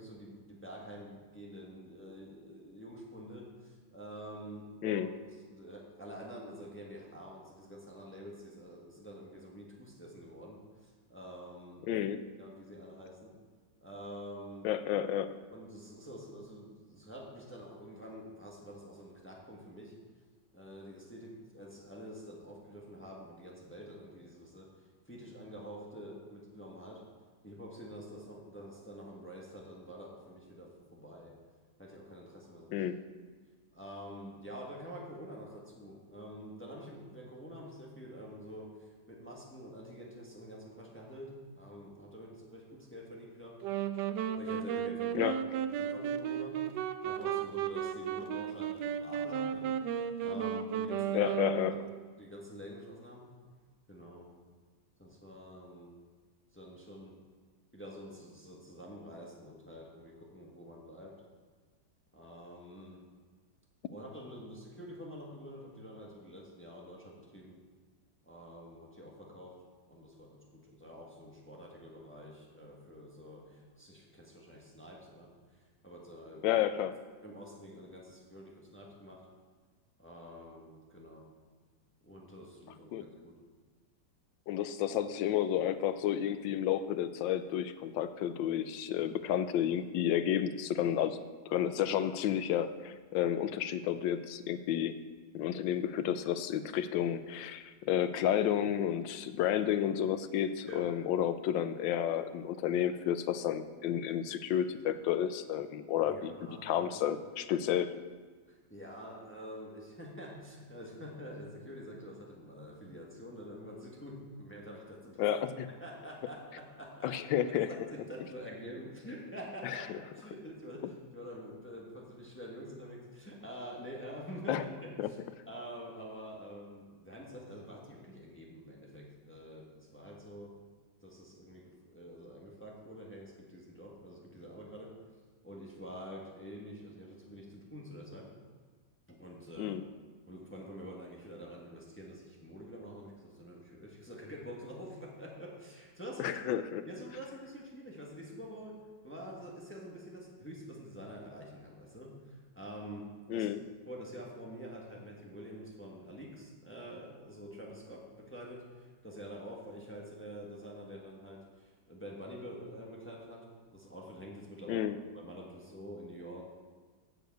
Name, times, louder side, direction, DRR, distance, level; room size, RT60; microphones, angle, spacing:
voice 1, 0.0-5.0 5.5-12.0 12.4-13.3 13.8-14.7 15.5-19.9 20.5-27.1 27.4-31.4 31.8-32.8 33.7-43.6 44.3-45.4 45.8-46.7 47.0-51.3 51.7-51.8 52.2-53.2 53.9-54.3 55.0-56.0 56.5-57.2 57.7-61.2 62.1-63.1 63.9-67.6 68.2-69.6 69.9-76.5 77.2-79.3 80.0-81.3 82.0-83.4 100.7-100.9 106.0-107.2 108.5-115.3 115.7-125.2 125.5-130.5 131.0-135.0 135.4-138.3 139.1-139.8 140.3-146.4 146.9-153.5 153.8-164.9 165.1-166.4, equal, 5° left, -2 dB, 1.3 m, -47 dB
voice 2, 11.8-12.2 14.6-15.3 32.7-33.0 45.1-45.4 51.1-51.8 76.4-76.9 82.9-83.1 84.5-91.2 91.5-94.9 95.3-106.3 106.6-107.9 115.2-115.7 117.0-117.7 119.6-120.0 124.5-124.6 125.0-125.1 139.6-139.8 146.2-146.8 153.3-153.6 164.7-165.0, left 10 dB, 90° left, 12 dB, 1.3 m, -31 dB
sound 1, 43.6-52.1, right 9 dB, 75° right, 1.2 m, -34 dB
8.1 x 6.7 x 7.9 m, 1.4 s
omnidirectional pair, 2.0 m